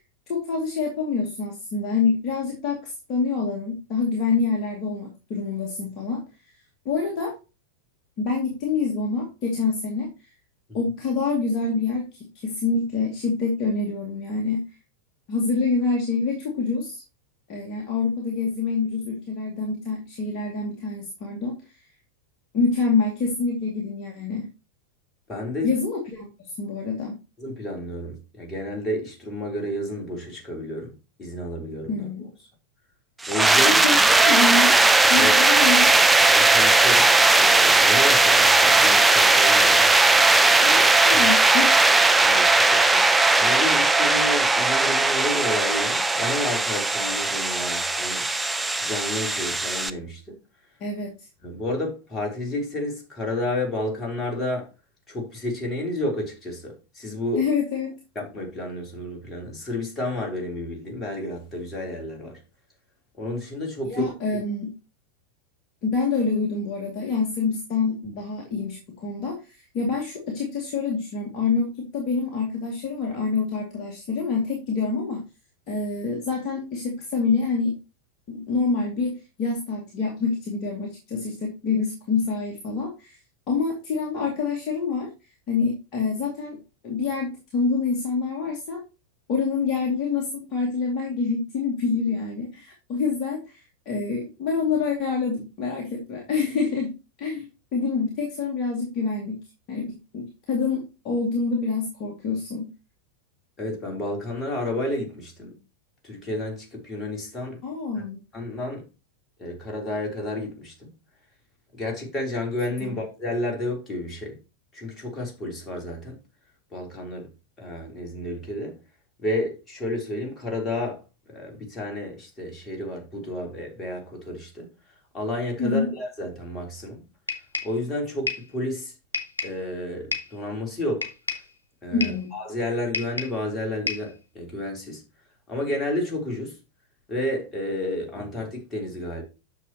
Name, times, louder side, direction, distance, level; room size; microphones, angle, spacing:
voice 1, 0.3-6.2 6.8-7.3 8.2-10.1 10.7-14.6 15.3-17.0 17.5-21.6 22.5-24.5 25.6-27.2 31.9-32.3 33.6-34.7 35.1-35.9 40.6-41.7 50.8-51.1 57.3-58.0 63.8-64.7 65.8-69.4 69.7-75.2 75.7-77.8 78.3-83.2 83.5-85.1 85.5-86.6 86.8-88.8 89.3-96.9 97.2-97.4 97.7-99.4 99.7-102.7 107.6-108.2 112.8-113.0 125.6-125.9 131.9-132.3, left 4 dB, 40° left, 2.4 m, -26 dB
voice 2, 25.3-25.7 27.4-30.9 31.2-32.1 33.3-33.8 35.1-35.6 36.3-40.1 40.7-40.8 41.2-41.3 42.2-43.1 43.4-48.3 48.8-50.4 51.4-54.7 55.1-57.5 58.2-62.4 63.2-64.1 103.6-105.5 106.0-107.6 108.0-108.1 108.3-108.9 109.4-110.9 111.7-114.4 114.7-116.2 116.7-117.3 117.6-118.8 119.2-121.0 121.3-124.7 125.1-127.0 127.6-128.9 129.4-131.1 131.8-135.0 135.5-136.6 137.1-139.2, left 1 dB, 20° left, 3.6 m, -31 dB
sound 1, 33.2-49.9, right 2 dB, 10° right, 0.6 m, -18 dB
sound 2, 127.3-127.8 128.3-128.5 129.1-129.6 130.1-130.4 131.0-131.5 132.0-132.3 132.9-133.4 133.9-134.2, left 4 dB, 75° left, 1.6 m, -31 dB
9.8 x 6.6 x 3.0 m
figure-of-eight pair, 90°, 0 cm